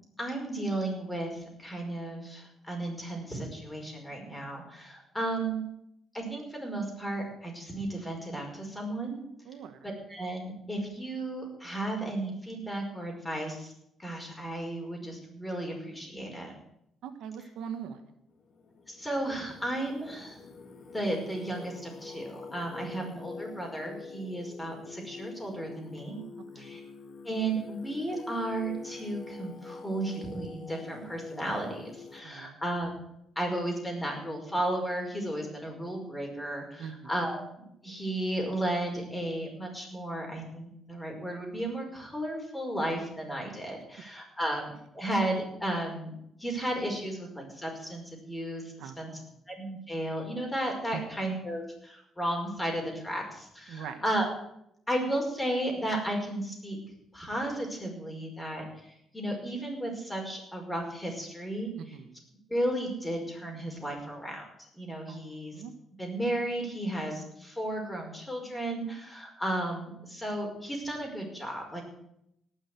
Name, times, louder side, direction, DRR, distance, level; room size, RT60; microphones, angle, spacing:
voice 1, 0.2-5.6 6.1-9.2 9.8-13.7 14.0-16.5 18.9-20.4 20.9-26.2 26.6-26.8 27.2-32.9 33.4-37.4 37.8-46.1 46.4-48.6 49.0-49.1 49.5-54.3 54.9-56.8 57.1-61.7 62.5-64.5 64.8-65.5 66.0-71.8, right 1 dB, 10° left, 1 dB, 5.3 m, -34 dB
voice 2, 9.4-9.8 17.0-18.0 26.5-26.8 32.2-32.6 36.8-37.1 48.8-49.3 50.9-51.0 53.7-54.0 61.8-62.2 65.1-65.2 65.5-65.7, right 7 dB, 80° right, 9 dB, 1.3 m, -42 dB
Singing, 18.4-32.2, left 4 dB, 60° left, 1.9 m, -45 dB
18.0 x 6.5 x 8.2 m, 0.77 s
cardioid pair, 90°, 0 cm